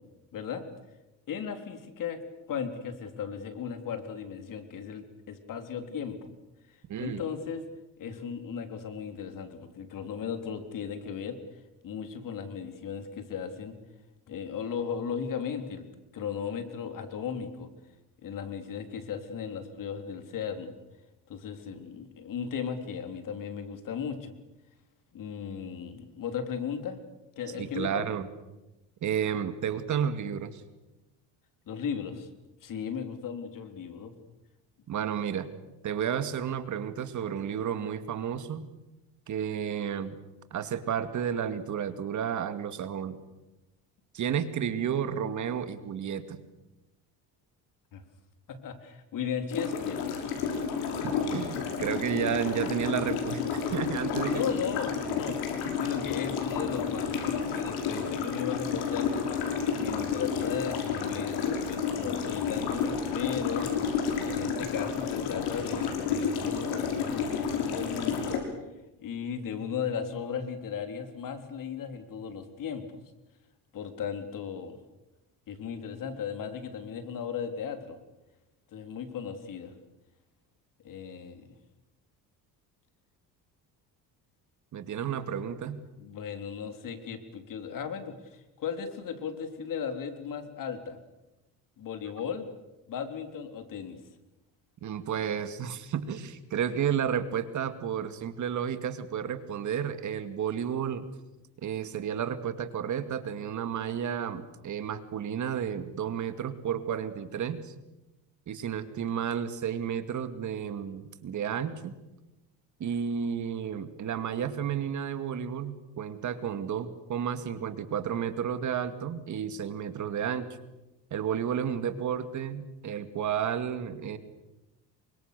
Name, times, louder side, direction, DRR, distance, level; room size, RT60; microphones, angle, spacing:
voice 1, 0.3-0.6 1.3-2.2 2.5-6.2 6.7-7.6 8.0-11.4 11.8-13.7 14.3-15.9 16.1-17.7 18.2-20.7 21.3-24.3 25.1-27.0 27.4-28.0 31.7-32.3 32.6-34.1 47.9-48.0 48.5-50.1 54.2-63.7 64.2-68.4 69.0-73.0 73.7-74.8 75.5-78.0 78.7-79.7 80.8-81.5 86.0-91.0 91.8-92.5 92.9-94.0, left 7 dB, 55° left, 8 dB, 3.8 m, -36 dB
voice 2, 6.9-7.2 27.6-28.3 29.0-30.6 34.9-35.5 35.8-38.7 39.3-40.2 40.5-43.2 44.1-46.4 51.0-54.4 55.1-55.2 84.7-85.8 94.8-101.1 101.6-107.7 108.5-111.9 112.8-120.5 121.1-124.2, right 8 dB, 50° right, 10 dB, 2.4 m, -32 dB
sound 1, 49.5-68.4, left 6 dB, 80° left, 6.4 m, -31 dB
28.5 x 24.5 x 6.9 m, 1.0 s
cardioid pair, 115°, 38 cm